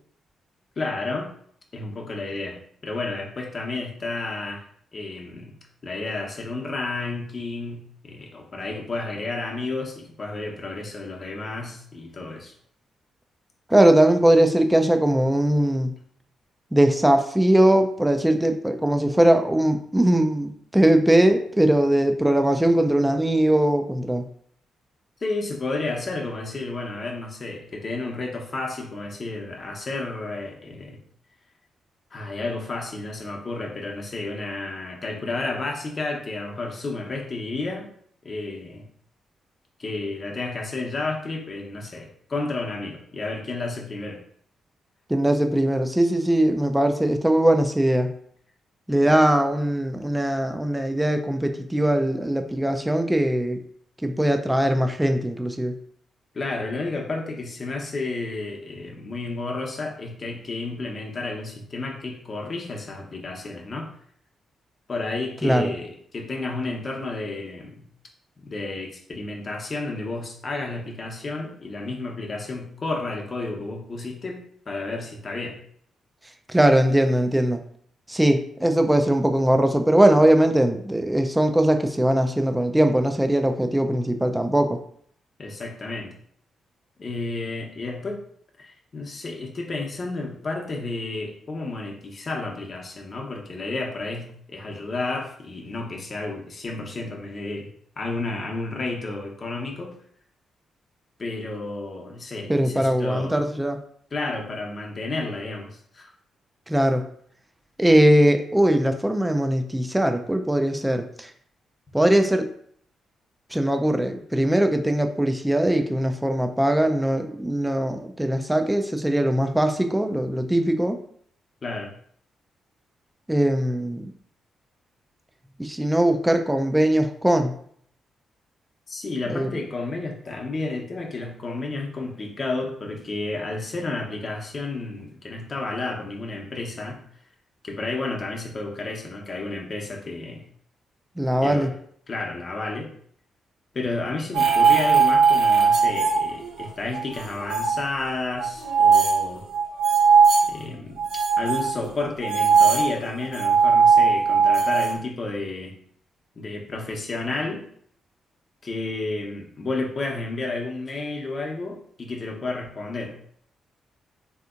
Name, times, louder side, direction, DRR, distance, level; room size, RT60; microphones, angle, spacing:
voice 1, 0.8-1.3 1.7-4.6 4.9-5.6 5.8-12.5 25.2-31.0 32.1-37.9 38.2-38.9 39.8-44.2 49.1-49.2 56.3-63.9 64.9-67.8 68.4-75.6 85.4-86.1 87.0-88.2 88.6-97.7 98.0-100.0 101.2-103.4 104.1-106.1 121.6-121.9 128.9-137.0 137.6-140.4 141.4-141.7 142.1-142.9 143.7-149.5 150.5-151.0 151.4-155.8 156.4-157.6 158.6-163.2, left 3 dB, 45° left, 1 dB, 0.8 m, -31 dB
voice 2, 13.7-15.9 16.7-24.3 45.1-48.1 48.9-53.6 54.0-55.7 65.4-65.7 76.5-77.6 78.1-84.8 102.5-103.8 106.7-107.0 107.8-111.3 111.9-112.5 113.5-121.0 123.3-124.1 125.6-127.5 129.3-129.6 141.2-141.7, right 1 dB, 10° right, 6 dB, 0.4 m, -20 dB
sound 1, 144.3-146.6 146.9-147.8 148.4-150.5 151.0-154.9, right 5 dB, 85° right, 0.6 m, -19 dB
3.4 x 2.8 x 2.5 m, 0.63 s
supercardioid pair, 50°, 0 cm